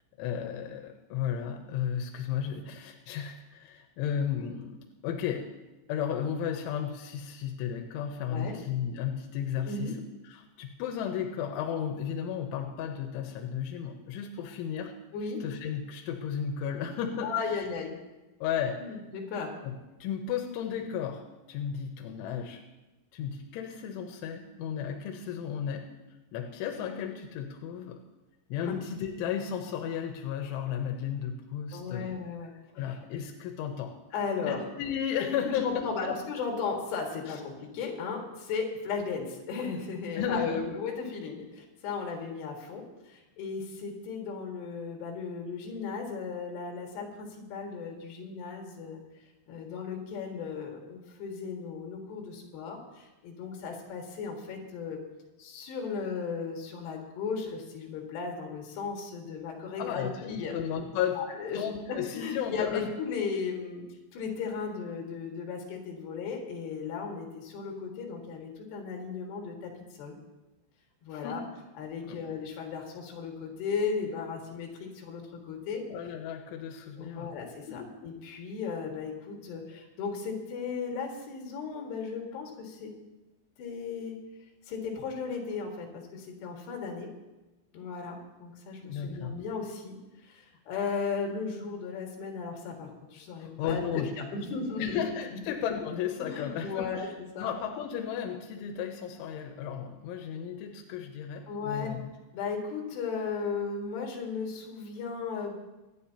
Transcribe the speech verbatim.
Heu, voilà, heu, excuse-moi, je je hem, OK. Alors, on va se faire un si si tu es d'accord, faire un Ouais. petit un petit Mmh exercice. mh. Tu poses un décor. Alors, on évidemment, on parle pas de ta salle de gym. Juste pour finir, je te Oui. fais une je te pose une colle. Aïe, aïe, aïe. Ouais. J'ai peur. Tu me poses ton décor, tu me dis ton âge, tu me dis quelle saison c'est, on est à quelle saison on est, la pièce dans laquelle tu te trouves et un petit détail sensoriel, tu vois? Genre la Madeleine de Proust, Ouais, heu, ouais, ouais. voilà et ce que tu entends. Alors, Merci. ce que j'entends, bah, alors ce que j'entends, ça, c'est pas compliqué, hein, c'est Flashdance. C'est enfin, heu, What a Feeling. Ça, on l'avait mis à fond et c'était dans le, bah, le le gymnase, heu, la la salle principale de du gymnase, heu heu, dans lequel, heu, on faisait nos nos cours de sport et donc ça se passait, en fait, heu, sur le sur la gauche, si je me place dans le sens de ma Ah, je chorégraphie, te demande pas tant de précision, il y avait tous les, mmh, tous les terrains de de de basket et de volley et là, on était sur le côté, donc il y avait tout un alignement de tapis de sol. Voilà, avec, heu, les cheval garçons sur le côté, les barres asymétriques sur l'autre côté. Oh là là, que de souvenirs. Voilà, c'est ça et puis, heu, bah, écoute, heu, donc c'était la saison, bah, je pense que c'était c'était proche de l'été, en fait, parce que c'était en fin d'année. Voilà, donc ça, je me souviens D'accord. bien aussi. Heu, le jour de la semaine, alors ça, par contre, je saurais Oh pas te non, je dire. je t'ai pas demandé ça quand même. Voilà, c'est Non, ça. par contre, j'aimerais un petit détail sensoriel. Alors, moi, j'ai une idée de ce que je dirais, mais Ouais, bah, écoute, heu, moi, je me souviens, heu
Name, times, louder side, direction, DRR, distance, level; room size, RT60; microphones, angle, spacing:
voice 1, 0.2-5.4 5.9-10.0 10.2-15.0 15.4-17.6 18.4-19.0 19.6-21.2 21.5-22.6 23.1-25.9 26.3-28.0 28.5-32.2 32.8-33.9 34.4-36.2 37.3-37.4 40.1-40.6 59.8-61.3 61.5-62.9 71.1-71.4 72.1-72.2 75.9-77.4 77.7-77.9 88.8-89.4 93.4-94.1 94.8-97.1 97.4-102.1, left 8 dB, 85° left, 4 dB, 3.3 m, -34 dB
voice 2, 17.2-17.9 18.8-19.5 28.7-28.8 31.7-33.0 34.1-34.6 35.4-49.0 49.5-55.0 55.4-60.6 61.2-63.8 64.1-69.7 70.0-70.2 71.0-71.4 71.8-75.2 75.5-75.8 77.0-82.9 83.6-84.2 84.7-87.1 87.7-90.0 90.2-95.0 96.2-97.5 101.5-101.9 102.3-105.5, left 5 dB, 65° left, 1 dB, 3.8 m, -36 dB
24.5 x 10.0 x 2.8 m, 1.1 s
omnidirectional pair, 5.4 m